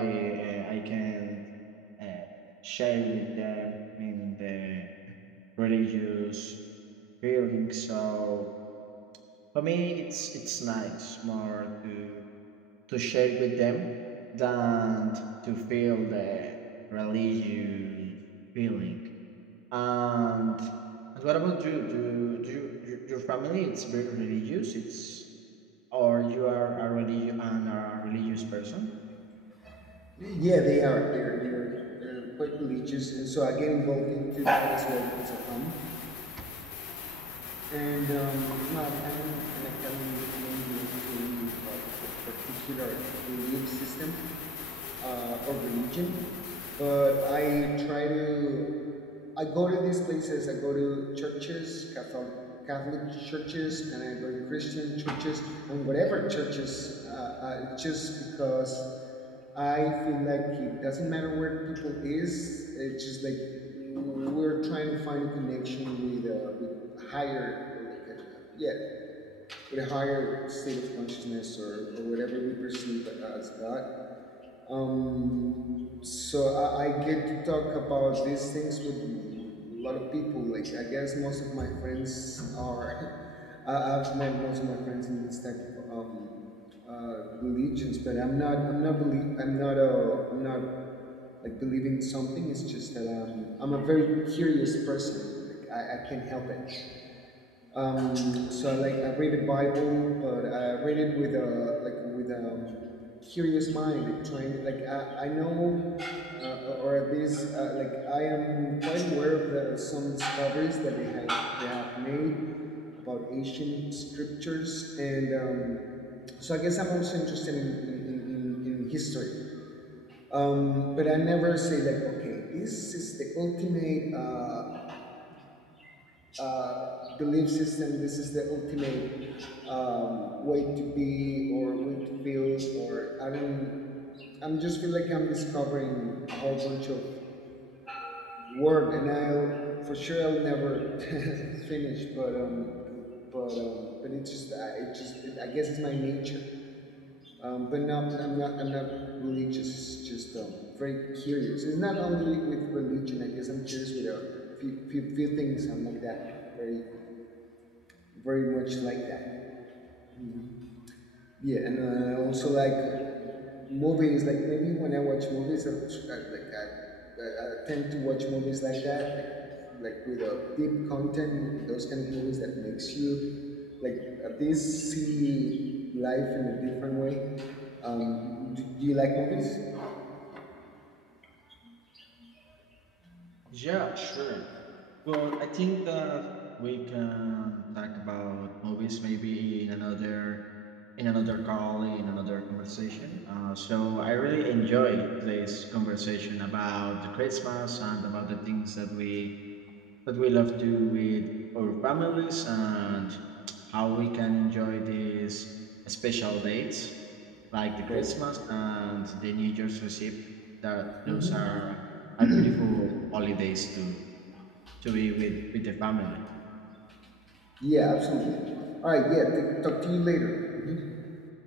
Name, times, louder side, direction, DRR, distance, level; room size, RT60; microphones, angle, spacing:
voice 1, 0.0-1.4 2.0-4.9 5.6-6.6 7.2-8.5 9.5-12.2 12.9-13.9 14.3-16.6 16.9-18.2 18.5-19.0 19.7-20.7 21.1-25.2 25.9-28.9 183.5-184.5 185.1-186.2 186.6-190.4 191.0-199.3 200.1-201.3 201.5-203.2 203.5-205.5 205.9-206.9 207.5-210.2 210.6-211.8 212.2-214.0 214.8-216.2, right 7 dB, 50° right, 6 dB, 0.7 m, -30 dB
voice 2, 30.2-35.7 37.7-42.1 42.4-44.2 45.0-46.1 46.8-48.7 49.4-52.3 52.7-58.8 59.5-68.8 69.5-73.8 74.7-86.4 86.8-90.6 91.4-96.9 97.7-102.8 103.2-112.4 113.0-115.8 116.4-119.3 120.3-125.0 125.3-125.4 125.8-125.9 126.3-133.7 134.2-137.0 137.9-143.0 143.3-146.4 147.4-148.9 149.2-154.2 154.6-157.0 158.1-159.2 160.1-160.5 161.4-166.7 167.2-169.2 169.7-173.2 173.8-175.6 175.9-179.9 180.3-180.4 181.9-182.3 196.7-196.8 207.8-208.1 211.1-211.3 212.2-212.5 214.7-214.9 217.6-218.4 218.8-220.8, right 1 dB, 5° right, -1 dB, 1.3 m, -30 dB
sound 1, 33.6-33.7 34.3-47.6, left 6 dB, 80° left, 3.4 m, -40 dB
17.0 x 6.0 x 7.8 m, 2.9 s
cardioid pair, 170°, 0 cm